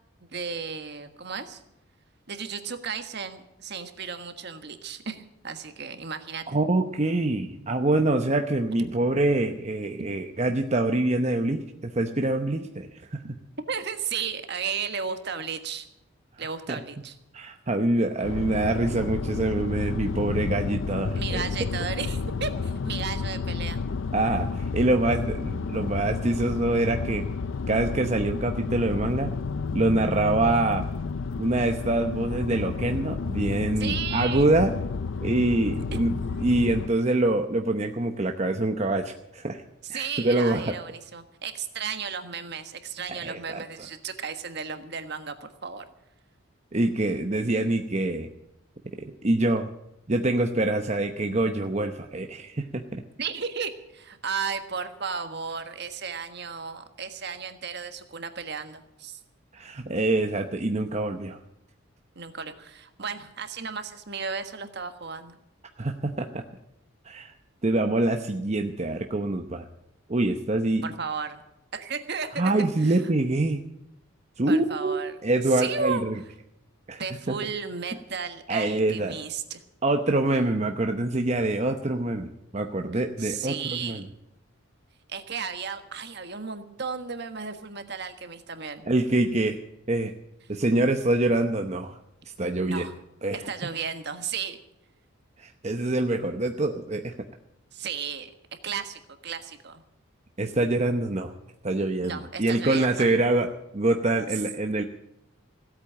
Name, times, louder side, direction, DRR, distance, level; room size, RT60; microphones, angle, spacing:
voice 1, 0.3-1.6 2.3-6.4 13.7-15.9 16.4-17.1 21.1-23.8 33.8-34.5 35.9-36.0 39.8-45.8 53.2-59.2 62.1-65.4 70.8-71.4 71.7-72.5 72.8-73.1 74.5-75.1 75.5-76.0 77.0-79.6 83.2-84.0 85.1-88.9 92.7-92.9 93.3-94.6 97.7-98.3 98.6-99.8 102.0-103.1, right 6 dB, 55° right, 8 dB, 1.4 m, -34 dB
voice 2, 6.5-13.2 16.4-16.8 17.3-21.4 24.1-27.2 27.7-29.3 29.7-30.8 31.4-34.7 35.2-39.6 39.9-40.8 43.1-43.6 46.7-48.3 49.0-49.7 50.1-53.0 59.5-61.4 65.8-66.4 67.0-67.3 67.6-69.7 70.1-70.8 72.4-73.6 74.4-76.2 76.9-77.0 77.3-77.4 78.5-79.2 79.8-84.1 88.9-89.6 89.9-90.1 90.5-92.0 92.4-92.9 93.2-93.5 95.4-97.1 100.4-101.3 101.6-103.5 103.7-104.8, right 2 dB, 35° right, 4 dB, 0.8 m, -25 dB
sound 1, 18.2-36.9, left 4 dB, 65° left, 0.5 m, -31 dB
16.5 x 8.7 x 8.6 m, 0.85 s
head